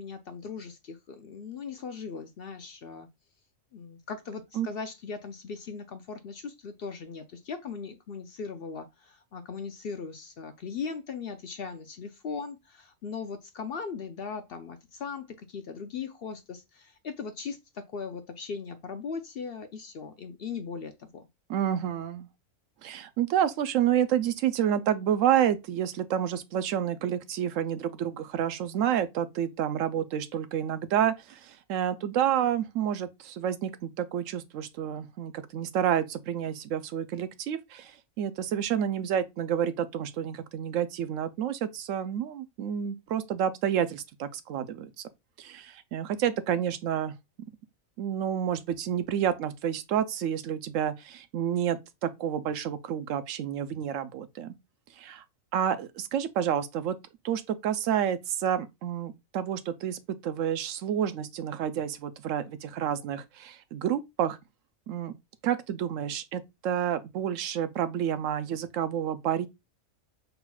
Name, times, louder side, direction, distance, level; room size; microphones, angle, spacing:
voice 1, 0.0-3.1 3.7-21.3, left 5 dB, 60° left, 0.7 m, -39 dB
voice 2, 21.5-22.3 22.8-44.9 45.4-47.1 48.0-54.5 55.0-55.2 55.5-57.0 57.2-64.4 64.9-65.1 65.4-69.5, right 9 dB, 75° right, 0.9 m, -29 dB
5.7 x 4.0 x 2.3 m
omnidirectional pair, 1.4 m